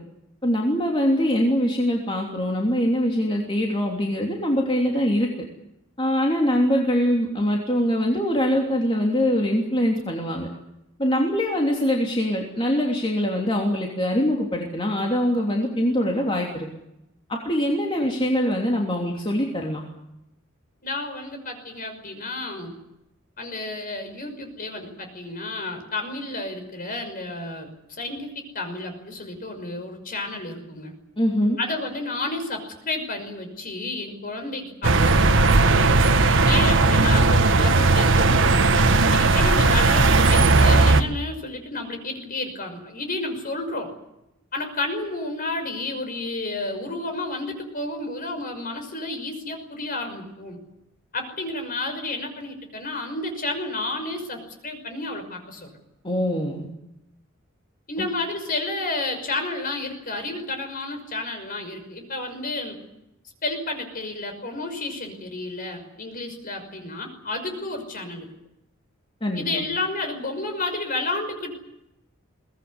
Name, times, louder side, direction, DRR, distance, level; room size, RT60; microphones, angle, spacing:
voice 1, 0.4-5.3 6.0-10.5 11.0-16.7 17.3-19.8 31.2-31.6 56.0-56.7 69.2-69.4, equal, 25° left, 0 dB, 3.1 m, -23 dB
voice 2, 20.8-22.7 23.4-30.9 31.6-35.4 36.4-38.6 39.0-43.9 44.5-50.6 51.1-55.7 57.9-62.8 63.4-68.3 69.4-71.5, left 2 dB, 45° left, 6 dB, 5.8 m, -31 dB
sound 1, 34.8-41.0, right 3 dB, 65° right, 1.5 m, -17 dB
23.0 x 19.5 x 9.8 m, 0.88 s
head